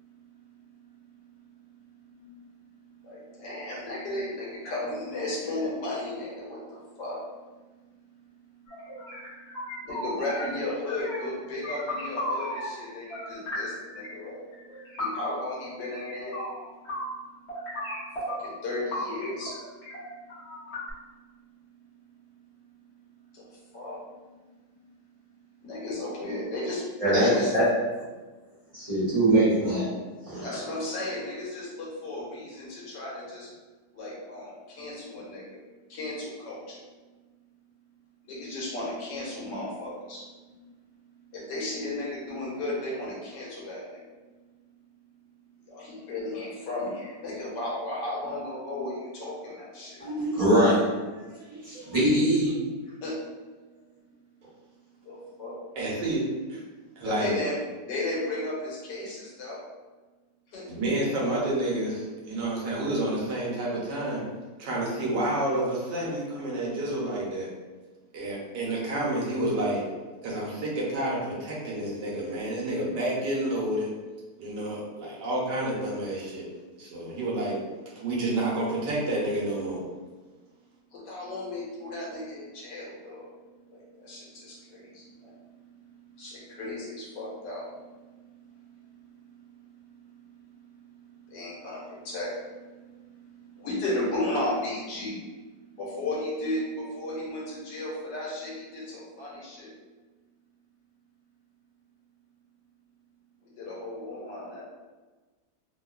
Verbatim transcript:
Like, damn, nigga, they nigga coming there spending money, nigga. What the fuck? Nigga repping your hood, go big up in your hood and shit. They just this nigga like, how long he been in there? Fucking thirty years. The fuck? Niggas over here, they just. Yeah, that's that. Shit, too late for them. That's what I'm saying. Niggas just look for a reason to try to just like um cancel a nigga, cancel culture. Niggas just want to cancel motherfuckers. If they see a nigga doing good, they want to cancel that nigga. Yo, he really ain't from here. Nigga, about well, how long ago were you talking that shit? Right. B. The fuck? And see, like, they didn't, they didn't bring up his cases, though. Me and some other niggas, you know what I'm saying, we was on the same type of time, trying to see why all of a sudden you coming at Jizzle like that. And in the comments, he was like, because I'm sick and tired of protecting this nigga, man. This nigga back getting loaded, you know, like all kind of dumbass shit. So he was like, we just not going to protect that nigga no more. Look how long they threw that nigga in jail, though. Like, that shit just crazy, man. Shit crazy as fucked up. They ain't gonna protect. We did a room on B G. Before he did, before he went to jail for that shit, he did some funny shit. We did a whole room on that.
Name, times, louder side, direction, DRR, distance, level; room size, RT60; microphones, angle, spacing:
voice 1, 0.0-27.5 30.4-33.5 33.9-35.6 35.9-36.8 38.2-44.8 45.1-50.1 52.8-53.2 55.0-55.7 56.6-57.6 57.9-59.6 60.5-60.6 80.9-99.7 103.6-104.6, left 1 dB, 85° left, -5 dB, 1.5 m, -36 dB
sound 1, 8.7-10.6 10.9-11.4 11.6-12.8 13.1-14.2 14.5-17.2 17.5-18.6 18.9-20.9, left 1 dB, 45° left, 1.1 m, -35 dB
voice 2, 27.0-27.7 28.7-29.9 30.3-30.4 50.0-50.8 51.5-52.5, right 1 dB, 30° right, -10 dB, 0.8 m, -22 dB
voice 3, 55.8-56.2 56.5-56.6 57.0-57.4 60.7-64.2 64.6-67.5 68.1-69.8 70.2-73.9 74.4-76.5 76.8-77.6 78.0-79.8, right 1 dB, 80° right, -4 dB, 1.4 m, -29 dB
3.5 x 2.3 x 2.3 m, 1.3 s
omnidirectional pair, 1.9 m